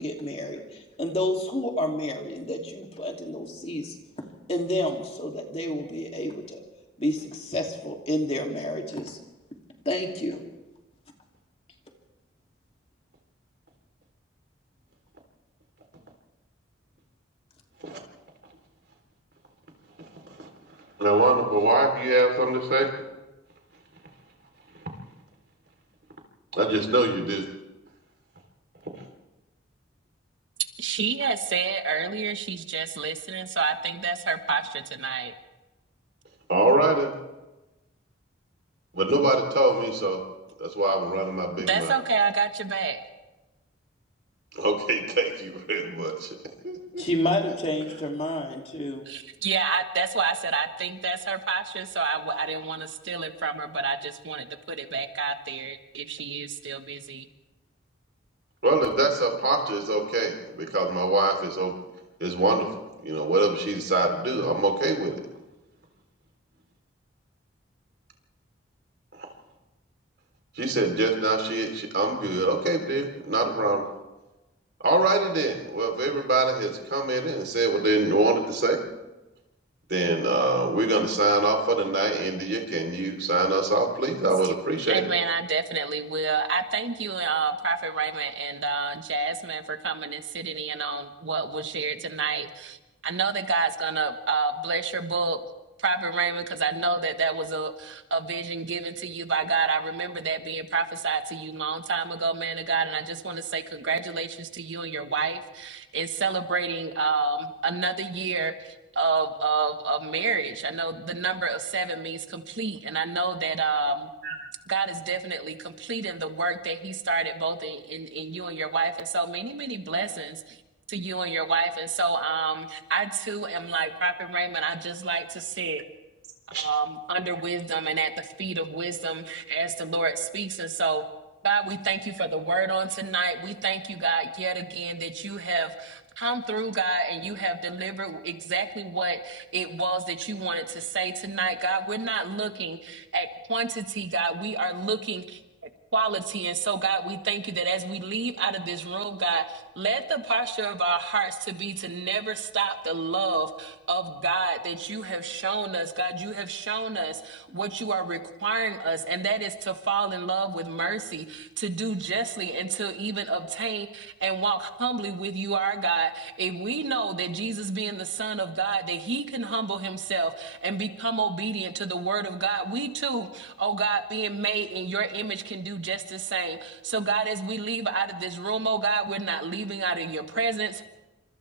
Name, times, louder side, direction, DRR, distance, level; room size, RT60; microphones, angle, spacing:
voice 1, 0.0-3.9 4.5-6.6 7.0-9.2 9.8-10.4 47.0-49.1, left 1 dB, 30° left, 1 dB, 2.9 m, -29 dB
voice 2, 21.0-22.9 26.5-27.4 36.5-37.1 38.9-40.2 40.6-41.9 44.6-46.3 46.6-47.0 58.6-61.7 62.2-62.7 63.0-65.2 70.6-73.8 74.8-78.8 79.9-85.0 114.2-114.4 126.5-126.7, right 2 dB, 55° right, 3 dB, 3.7 m, -24 dB
voice 3, 30.8-35.3 41.7-43.0 49.1-57.3 84.4-84.5 84.9-92.8 93.0-95.4 95.8-114.1 114.7-120.6 120.9-125.8 126.5-131.0 131.4-145.4 145.9-180.8, right 4 dB, 80° right, 7 dB, 1.5 m, -28 dB
28.5 x 27.0 x 3.5 m, 1.0 s
head